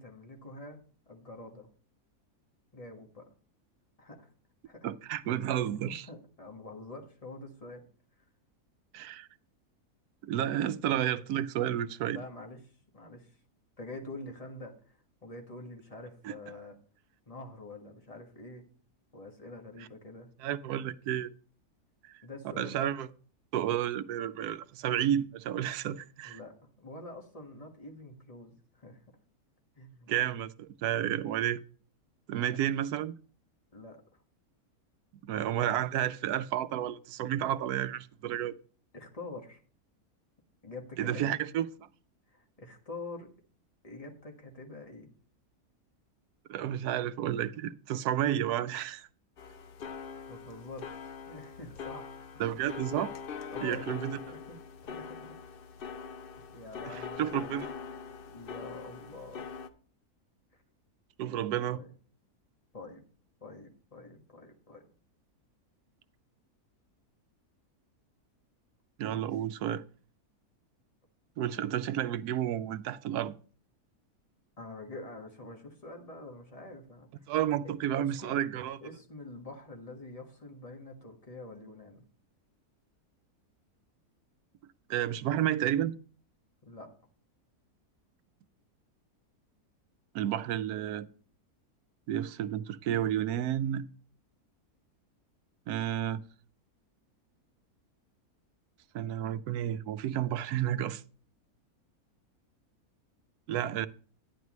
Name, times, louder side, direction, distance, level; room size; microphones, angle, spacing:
voice 1, 0.0-1.7 2.7-3.2 4.0-4.3 4.6-4.9 5.6-7.8 12.0-13.4 13.8-16.8 17.3-18.6 19.1-20.3 22.2-22.8 26.2-29.0 29.7-30.1 33.7-34.0 38.9-39.6 40.6-41.4 42.3-43.3 43.8-45.1 50.3-52.6 53.5-53.8 54.3-54.6 54.9-55.4 56.5-57.5 58.2-59.4 61.7-61.9 62.7-63.0 63.4-64.9 69.1-69.3 74.6-77.3 77.6-78.4 78.8-82.0 86.6-86.9, left 2 dB, 25° left, 1.6 m, -46 dB
voice 2, 4.8-6.0 8.9-9.3 10.2-12.2 16.2-16.3 20.4-21.3 22.6-23.1 23.5-26.4 30.1-31.6 32.3-33.1 35.2-38.5 41.0-41.7 46.5-49.1 52.4-53.1 53.6-54.2 56.9-57.7 61.2-61.8 69.0-69.8 71.4-73.3 77.3-78.8 84.9-85.9 90.1-91.1 92.1-93.9 95.7-96.2 98.9-101.0 103.5-103.9, right 11 dB, 90° right, 1.1 m, -31 dB
sound 1, 49.4-59.7, left 6 dB, 55° left, 0.6 m, -43 dB
10.5 x 9.4 x 3.1 m
omnidirectional pair, 1.6 m